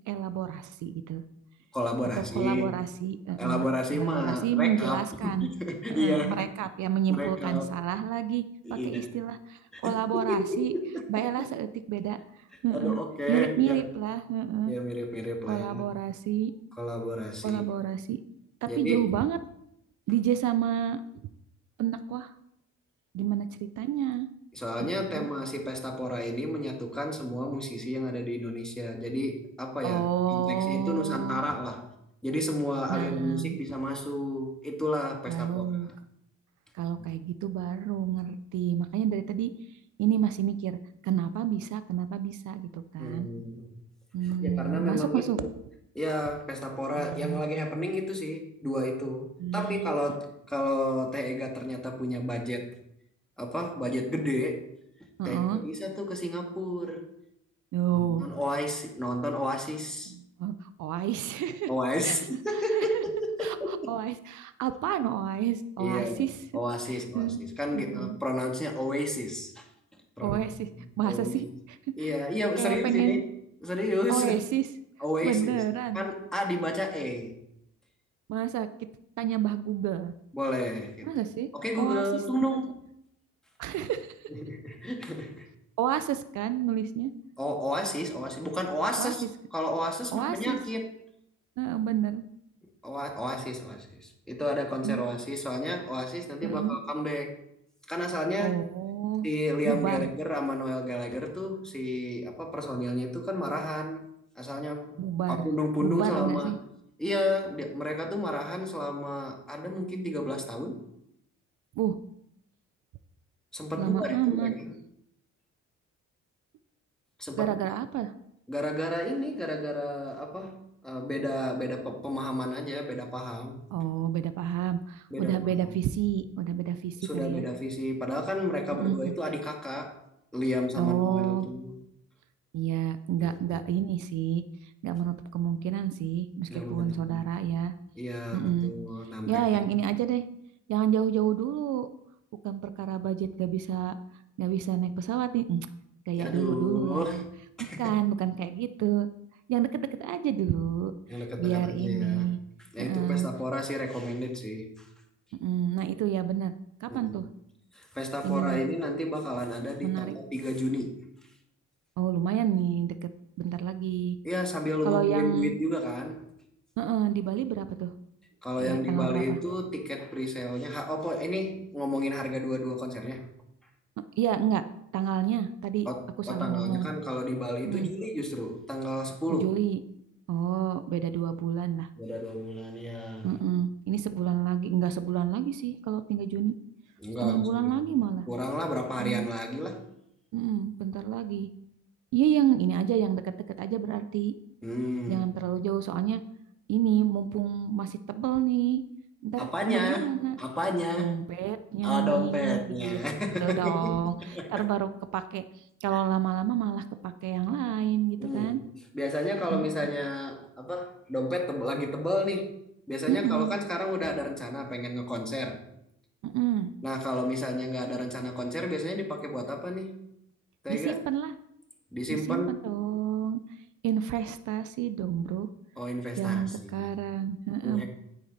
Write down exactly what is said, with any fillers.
elaborasi itu. Kolaborasi. Kolaborasi. Elaborasi mah menjelaskan. Iya. Merekap ya, menyimpulkan. Merekap. Salah lagi pakai iya. istilah kolaborasi. Baiklah seetik beda. Aduh, oke. Okay. Mirip-mirip ya. lah. Ya mirip-mirip lah. Kolaborasi. Kolaborasi. Kolaborasi. Tapi jadi, jauh banget D J sama pendakwah. Gimana ceritanya? Soalnya tema si Pesta Pora ini menyatukan semua musisi yang ada di Indonesia. Jadi apa ya? Oh. Konteks itu Nusantara lah. Jadi semua nah. aliran musik bisa masuk. Itulah Pesta baru, Pora. Kalau kayak gitu baru ngerti. Makanya dari tadi ini masih mikir kenapa bisa, kenapa bisa gitu kan? Hmm. Hmm. Ya karena masuk, memang masuk. Ya Pesta Pora yang lagi happening itu sih dua itu. Hmm. Tapi kalau kalau Teh Ega ternyata punya budget apa budget gede, kayaknya uh-huh. bisa tuh ke Singapura. Oh. Nonton Oasis, nonton Oasis. Oasis. Oasis. Oasis. Apaan Oasis? Oasis. Iya, Oasis, Oasis. Kan gitu, pronounce-nya Oasis. Oasis. Bahasa Oasis. sih. Iya, iya serius pengen... ini. Serius. Oasis. Oasis. Beneran. Kan A dibaca E. Masa kita tanya Mbah Google? Boleh. Masa sih? Oke, Google tunggu. Oasis kan nulisnya? Oh, Oasis, Oasis bukan Oasis. Oasis. Kalau Oasis penyakit. Nah, bener. O- Oasis, Oasis. Itu ada konser hmm. Oasis, soalnya Oasis nanti hmm. bakal comeback. Kan asalnya oh. si Liam Gallagher sama Noel Gallagher tuh si apa personilnya itu kan marahan. Asalnya pundung-pundung selama iya, di, mereka tuh marahan selama ada mungkin tiga belas tahun. Uh. Sempat bubar itu lagi. Gara-gara apa? Gara-gara ini, gara-gara apa? Uh, beda beda pemahaman aja, beda paham. Oh, beda paham. Beda udah paham. beda visi, udah beda visi. Sudah kayak. beda visi. Padahal kan mereka berdua hmm. itu adik kakak, Liam sama oh. Noel itu. Iya, nggak nggak ini sih, nggak menutup kemungkinan sih, meskipun ya, saudara ya. Iya, mm-hmm. betul. Ya, yang ini aja deh, jangan jauh-jauh dulu. Bukan perkara budget gak bisa gak bisa naik pesawat nih, kayak dulu dulu. Bukan, bukan kayak gitu. Yang deket-deket aja dulu. Yang deket-deket biar aja ini. Ya. Ya itu uh, Pesta Pora sih recommended sih. Nah itu ya benar. Kapan hmm. tuh? Pesta Pora ini, ini nanti bakalan ada di tanggal tiga Juni. Oh lumayan nih, deket bentar lagi. Iya sambil lu ngumpulin duit juga kan. Uh-uh, di Bali berapa tuh? Kalau ya, yang di Bali berapa? Itu tiket pre-sale-nya apa ini ngomongin harga dua-dua konsernya? Iya enggak, tanggalnya tadi oh, aku sama oh, tanggalnya ngomong. Kan kalau di Bali itu hmm. Juli justru tanggal sepuluh Juli. Oh, beda dua bulan lah. Beda dua bulan ya. Mm-mm. Ini sebulan lagi, enggak sebulan lagi sih kalau tiga Juni. Enggak bulan lagi malah. Kurang lah berapa harian hmm. lagi lah. Hmm, bentar lagi. Iya yang ini aja yang dekat-dekat aja berarti. Hmm. Jangan terlalu jauh soalnya ini mumpung masih tebel nih. Ntar apanya? Apanya? Dompetnya. Oh, dompetnya. Gitu dong. Ntar baru kepake. Kalau lama-lama malah kepake yang lain gitu hmm. kan. Biasanya kalau misalnya apa dompet tebel, lagi tebel nih. Biasanya hmm. kalau kan sekarang udah ada rencana pengen ngekonser. Hmm. Nah kalau misalnya nggak ada rencana konser biasanya dipakai buat apa nih? Disimpan lah. Disimpan. Disimpan dong. Investasi dong bro. Oh investasi. Yang sekarang.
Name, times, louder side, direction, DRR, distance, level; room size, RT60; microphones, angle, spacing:
voice 1, 0.1-1.2 2.3-5.5 5.9-8.4 8.7-10.7 11.1-12.2 12.6-13.0 13.3-14.7 15.5-16.5 17.4-18.2 18.6-19.4 20.1-21.0 21.8-22.3 23.1-24.3 24.8-24.9 25.1-25.3 29.8-31.5 32.9-33.6 35.3-35.9 36.7-39.5 40.0-40.8 41.0-43.3 44.1-45.5 46.9-47.4 49.4-49.9 55.2-55.6 57.7-58.3 60.1-60.5 60.8-61.7 62.0-62.4 62.7-63.0 63.4-66.3 67.1-68.2 70.2-70.7 71.0-71.5 72.0-72.1 72.6-73.2 74.1-74.7 75.2-76.0 78.3-78.7 79.2-80.1 81.1-81.5 81.8-82.0 82.4-82.6 83.6-84.3 85.8-87.1 89.0-89.1 90.1-90.6 91.6-92.2 94.8-95.0 96.4-96.8 98.4-99.3 99.6-100.1 105.0-105.5 105.8-106.6 111.8-112.0 113.8-114.5 117.4-118.1 123.7-127.4 128.7-129.2 130.8-131.5 132.5-134.4 134.8-137.7 138.3-138.7 139.3-140.2 140.7-141.9 142.4-144.0 144.4-145.7 146.1-147.2 147.6-149.1 149.5-150.9 151.2-152.4 152.8-153.3 155.4-156.5 156.8-157.3 158.2-158.6 159.8-160.2 162.0-163.1 163.4-164.2 164.8-165.5 166.8-167.9 168.6-169.4 174.2-174.6 174.9-175.9 176.2-176.9 177.6-177.9 179.3-179.8 180.3-181.9 183.2-186.5 187.2-188.3 189.0-189.4 190.3-191.5 192.1-194.3 195.1-196.2 196.7-198.8 199.2-200.4 201.0-203.0 203.4-205.4 205.8-208.6 209.5-209.7 213.1-213.5 216.2-216.7 220.7-221.3 222.1-223.4 223.8-225.5 226.2-227.8, right 11 dB, 75° right, 12 dB, 0.6 m, -29 dB
voice 2, 1.7-2.7 3.4-6.5 7.1-7.8 8.6-9.1 9.7-11.2 12.7-13.8 14.7-15.9 16.8-17.6 18.7-19.1 24.5-31.9 32.2-36.0 43.0-43.7 44.4-45.5 45.9-52.7 53.4-54.7 55.0-57.1 57.9-60.1 61.7-63.9 65.8-69.7 70.2-70.4 70.8-71.4 72.0-73.2 73.6-74.4 75.0-75.6 75.9-77.4 80.3-81.1 81.5-82.8 84.3-85.5 87.4-89.2 89.5-90.9 92.8-97.4 97.9-98.6 99.2-104.0 104.4-105.0 105.4-106.6 107.0-110.8 113.5-114.7 117.2-117.5 118.5-123.6 125.1-125.8 127.0-130.0 130.3-131.8 133.2-133.6 136.5-137.2 138.0-139.7 146.2-147.2 147.6-148.0 151.1-152.3 152.7-154.9 156.9-157.1 157.7-161.0 164.2-166.2 168.4-173.2 175.9-179.5 182.0-183.3 187.0-187.5 188.3-189.9 194.6-195.3 199.4-200.1 200.4-201.2 201.8-204.7 208.2-208.5 208.9-212.5 212.9-215.6 216.8-220.0 220.6-221.0 221.9-222.6 225.8-226.9 227.6-227.9, equal, ahead, 1 dB, 2.3 m, -32 dB
9.4 x 8.0 x 4.2 m, 0.76 s
cardioid pair, 90°, 30 cm